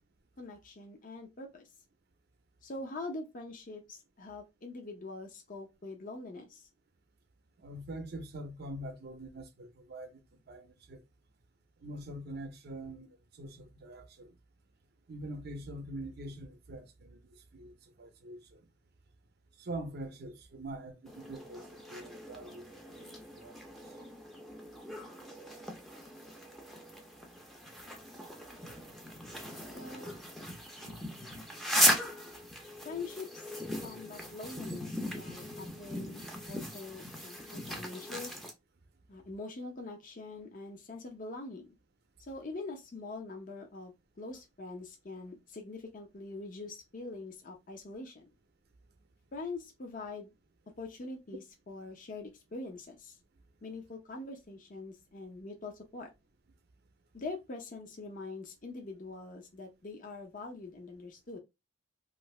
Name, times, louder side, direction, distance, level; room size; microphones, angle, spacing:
voice 1, 0.4-1.6 2.6-6.7 29.7-30.1 30.8-31.3 32.8-36.2 36.5-38.3 39.1-41.8 42.3-48.3 49.3-50.3 50.8-53.2 53.6-56.1 57.1-61.4, left 3 dB, 40° left, 0.6 m, -44 dB
voice 2, 7.6-10.1 10.5-11.0 11.8-13.1 13.4-14.3 15.1-17.2 17.5-18.4 19.6-22.7 23.4-23.5, right 1 dB, 55° right, 0.6 m, -43 dB
sound 1, 21.1-38.5, equal, ahead, 0.5 m, -37 dB
2.7 x 2.5 x 3.1 m
head